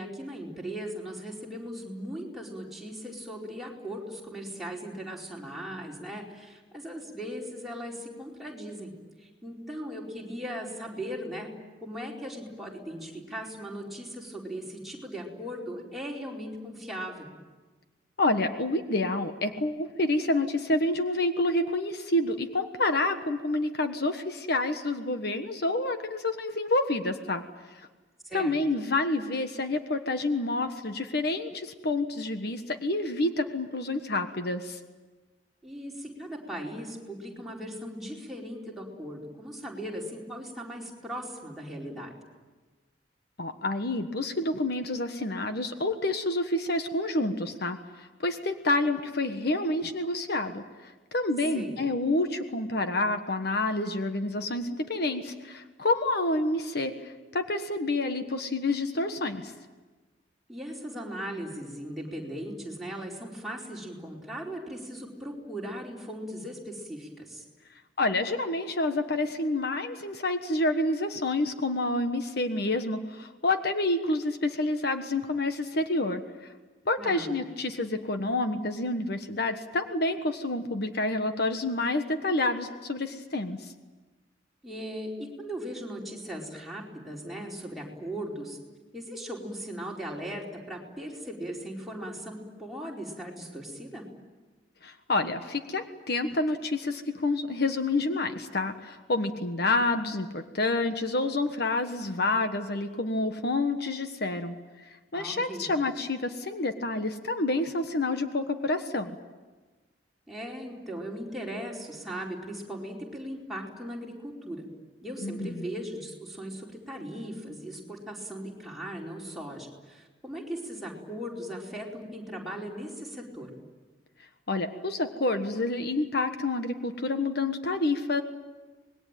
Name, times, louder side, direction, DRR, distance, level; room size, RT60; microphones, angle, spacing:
voice 1, 0.0-8.9 9.2-11.5 11.8-17.3 28.2-28.5 35.6-42.2 51.5-51.8 60.5-67.4 77.0-77.3 84.6-88.6 88.9-94.0 105.1-105.7 110.3-114.7 115.0-123.5, equal, ahead, -3 dB, 4.7 m, -38 dB
voice 2, 18.2-27.5 28.3-34.8 43.4-59.5 68.0-76.5 76.9-83.7 94.8-104.6 105.1-109.2 115.2-115.7 124.5-128.2, left 2 dB, 60° left, 7 dB, 1.4 m, -28 dB
26.0 x 21.0 x 9.1 m, 1.3 s
head